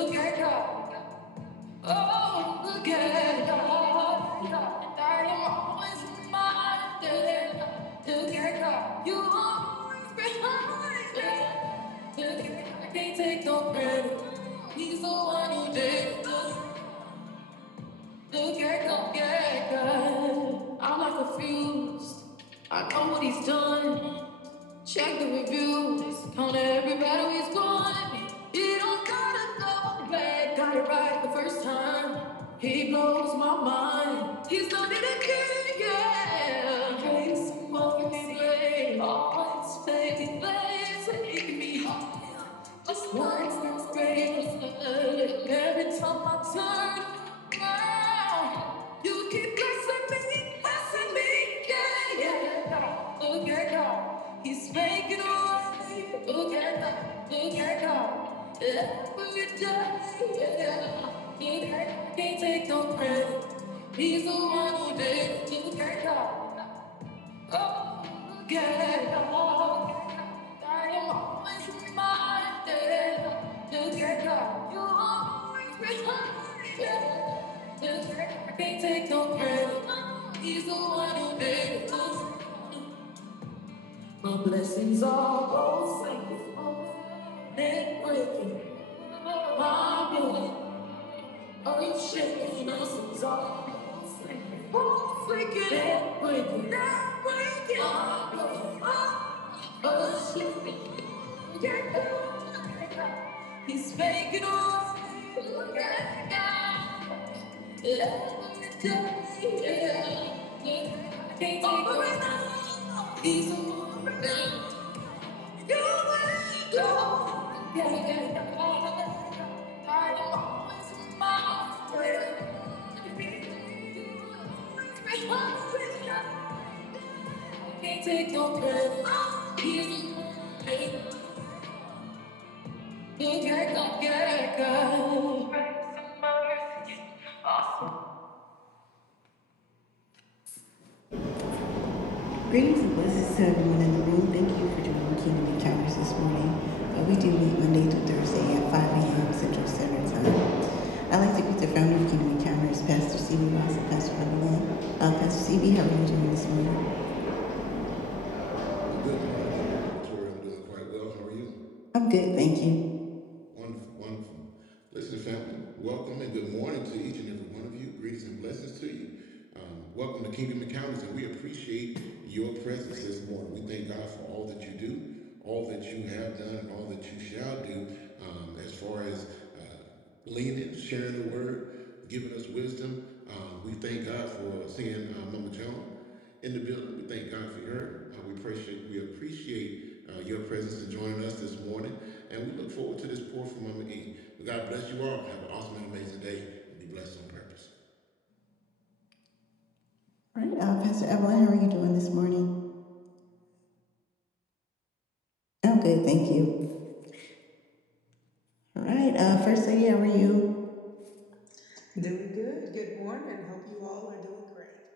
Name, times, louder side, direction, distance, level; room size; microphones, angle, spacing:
voice 1, 0.0-22.4 22.7-137.9 140.8-140.9 141.8-141.9 142.5-154.7 155.0-156.8 161.9-162.8 200.3-202.5 205.6-206.5 207.1-207.3 208.7-210.5, left 4 dB, 85° left, 0.6 m, -29 dB
Trainstation passenger terminal with hooligans, 141.1-159.9, left 1 dB, 50° left, 1.0 m, -32 dB
voice 2, 158.9-161.5 163.5-179.8 180.2-183.0 183.3-197.7, right 3 dB, 65° right, 0.7 m, -37 dB
voice 3, 211.5-214.8, left 1 dB, 25° left, 0.7 m, -38 dB
6.6 x 3.1 x 5.5 m
wide cardioid pair, 140°, 16 cm